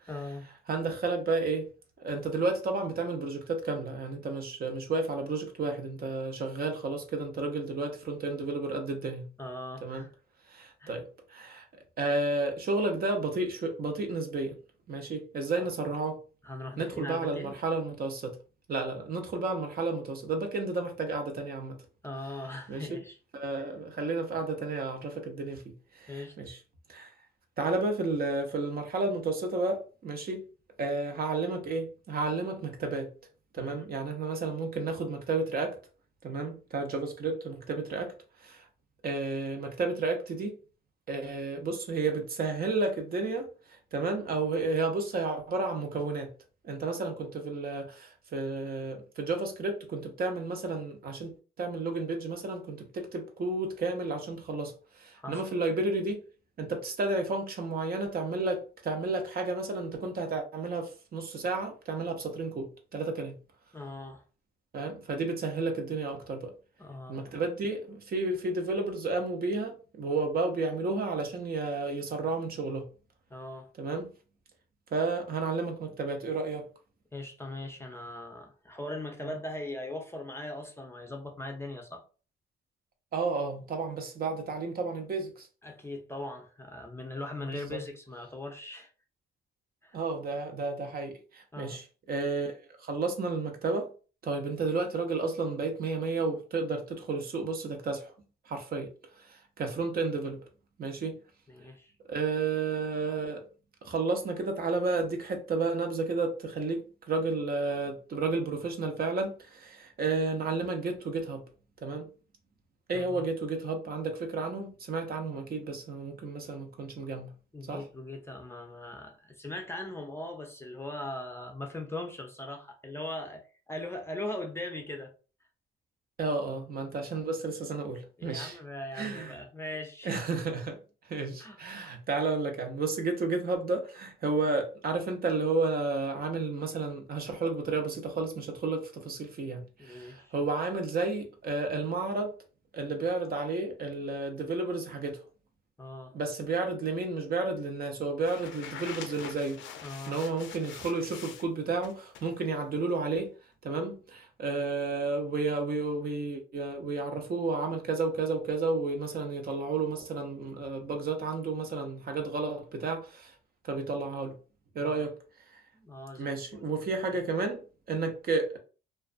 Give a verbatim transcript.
آه. هندخّلك بقى إيه، أنت دلوقتي طبعًا بتعمل بروجيكتات كاملة، يعني أنت مش مش واقف على project واحد، أنت شغّال خلاص كده، أنت راجل دلوقتي front end developer قد الدنيا، آه. تمام؟ طيب، آآ شغلك ده بطيء شو بطيء نسبيًا، ماشي، إزاي نسرّعه؟ هنروح ندخل داخلين بقى على على الbackend؟ المرحلة المتوسطة، لا، لا، لأ، ندخل بقى على المرحلة المتوسطة، الback end ده محتاج قعدة تانية عامةً، آه. ماشي، ماشي. فخلّينا في قعدة تانية أعرّفك الدنيا فيه، ماشي. ماشي. تعالَ بقى في ال في المرحلة المتوسطة بقى، ماشي، آآ هاعلّمك إيه، هاعلّمك مكتبات، تمام، إمم. يعني إحنا مثلًا ممكن ناخد مكتبة react، تمام، بتاعة JavaScript ومكتبة react، آآ مكتبة react دي، آآ بُص هي بتسهّل لك الدنيا، تمام، أو هي هي بُص هي عبارة عن مكونات، أنت مثلًا كنت في ال في في JavaScript كنت بتعمل مثلًا عشان تعمل login page مثلًا كنت بتكتب كود كامل عشان تخلّصها، إنما حصل. في الlibrary دي أنت بتستدعي function معيّنة تعمل لك تعمل لك حاجة مثلًا أنت كنت هتعملها في نُص ساعة، بتعملها بسطرين كود، تلاتة كلام. آه. فاهم؟ فدي بتسهّل لك الدنيا أكتر بقى. آه. المكتبات دي في في developers قاموا بيها، هو بقوا بيعملوها علشان ي يسرّعوا من شغلهم، آه. تمام؟ فهنعلّمك مكتبات، إيه رأيك؟ قشطة ماشي. أنا حوار المكتبات ده هي... هيوفر معايا أصلا وهيظبط معايا الدنيا، صح؟ آه، آه، طبعًا بس بعد تعليم طبعًا الbasics. أكيد طبعا. آه، من الواحد من غير بالضبط. بيزكس ما يعتبرش. آه، ده ده ده حقيقي. اه. ماشي، آآ خلّصنا المكتبة، طيب أنت دلوقتي راجل أصلًا بقيت مِيَّة، مِيَّة وتقدر تدخل السوق بُص تكتسحه حرفيًا كfront end developer، ماشي؟ ماشي. آه خلصنا كده، تعالى بقى اديك حتة بقى نبذة كده تخليك راجل، آه راجل بروفيشنال فعلا. آه نعلمك جيت وجيت هاب، تمام. ايه هو اه. جيت وجيت هاب؟ عندك فكرة عنهم؟ سمعت عنهم اكيد بس ممكن مثلا ما تكونش مجمع، صح؟ جيت وجيت ما, ما سمعت عنهم، اه، بس اللي هو ما فهمتهمش بصراحة، اللي هو قالوها قالوها قدامي كده. اه اه ما انت عشان بس لسه سنة اولى، يا عم ماشي. بقى، يا عم بقى ماشي. ماشي. تعالى اقول لك يعني، بص جيت وجيت هاب ده، هو عارف انت اللي هو عامل مثلا، هشرحه لك بطريقة بسيطة خالص مش هدخل لك في تفاصيل فيه يعني. ماشي. هو عامل زي آه، المعرض اللي بيعرض عليه الديفلوبرز حاجتهم، اه. بس بيعرض لمين؟ مش بيعرض للناس، هو بيعرض للديفلوبرز اللي زيه، ان اه. هو ممكن يدخلوا يشوفوا الكود بتاعه، ممكن يعدلوا له عليه، تمام، آه وي وي وي ويعرفوه عمل كذا وكذا وكذا، ومثلا يطلعوا له مثلا آه، باجزات عنده مثلا حاجات غلط بتاع، فبيطلعها له. ايه اه. رأيك؟ اه زي ماشي. الفل. وفي حاجة كمان، انك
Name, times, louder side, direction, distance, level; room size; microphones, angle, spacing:
voice 1, 0.1-0.4 9.4-10.1 10.8-11.0 15.6-15.7 16.4-17.6 22.0-23.2 26.1-26.4 33.6-33.9 55.2-55.4 63.7-64.2 66.8-67.2 73.3-73.7 77.1-82.0 85.6-88.9 89.8-90.0 91.5-91.8 101.5-101.9 112.9-113.2 117.5-125.1 128.2-130.1 131.4-131.6 139.8-140.3 145.8-146.1 149.8-150.2 164.8-165.1 165.8-166.4, left 2 dB, 10° left, 0.5 m, -40 dB
voice 2, 0.7-1.7 2.0-9.3 9.8-10.0 10.5-11.0 11.3-11.6 12.0-14.6 14.9-16.2 16.8-18.4 18.7-21.8 22.7-23.0 23.3-26.6 26.9-27.1 27.6-30.4 30.8-33.1 33.5-35.8 36.2-38.1 38.4-38.6 39.0-40.5 41.1-43.5 43.9-46.3 46.6-51.3 51.6-56.2 56.6-63.4 64.7-66.5 67.1-72.9 73.8-74.1 74.9-76.7 79.2-79.3 83.1-85.5 87.5-87.8 89.9-92.5 92.8-93.9 94.2-98.1 98.5-98.9 99.3-100.4 100.8-101.2 102.1-103.4 103.8-111.4 111.8-112.1 112.9-117.3 117.7-117.8 126.2-128.6 128.9-129.4 130.0-130.8 131.1-142.3 142.7-145.2 146.1-149.6 150.1-153.3 153.6-163.3 163.6-164.3 164.7-165.1 165.5-165.6 166.2-168.6, right 3 dB, 50° right, 0.6 m, -32 dB
sound 1, 148.2-151.5 151.8-152.3, left 8 dB, 70° left, 0.4 m, -44 dB
2.4 x 2.3 x 2.4 m
cardioid pair, 90°, 20 cm